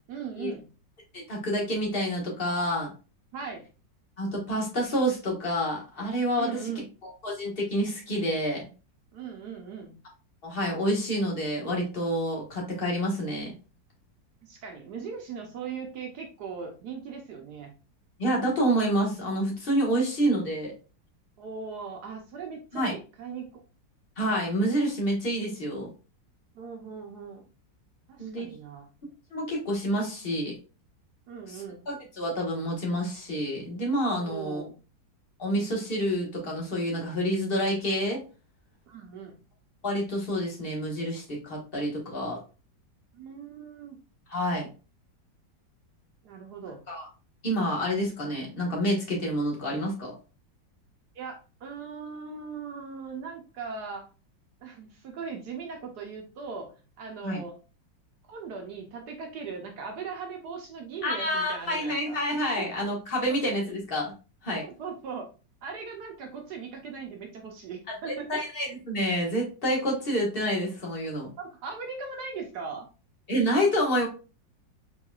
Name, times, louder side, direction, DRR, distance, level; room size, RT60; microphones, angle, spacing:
voice 1, 0.1-0.7 3.3-3.7 6.3-6.9 9.1-10.0 14.4-17.7 21.4-23.6 26.5-27.5 28.1-28.9 31.3-31.8 34.2-34.8 38.9-39.4 43.1-44.0 46.2-46.8 51.1-54.1 54.6-56.7 57.0-57.6 58.3-62.2 62.6-62.7 63.3-63.4 64.6-65.3 65.6-68.4 71.4-72.9, right 5 dB, 65° right, 2 dB, 1.2 m, -39 dB
voice 2, 1.3-2.9 4.2-6.6 7.0-8.7 10.4-13.5 18.2-20.7 22.7-22.9 24.2-25.9 28.2-28.5 29.3-30.5 31.5-34.6 35.4-38.2 39.8-42.4 44.3-44.7 46.9-47.1 47.4-50.2 57.2-57.4 61.0-64.1 64.4-64.6 68.0-71.3 73.3-74.1, equal, 35° left, -2 dB, 1.5 m, -28 dB
4.5 x 3.9 x 2.3 m, 0.33 s
omnidirectional pair, 2.0 m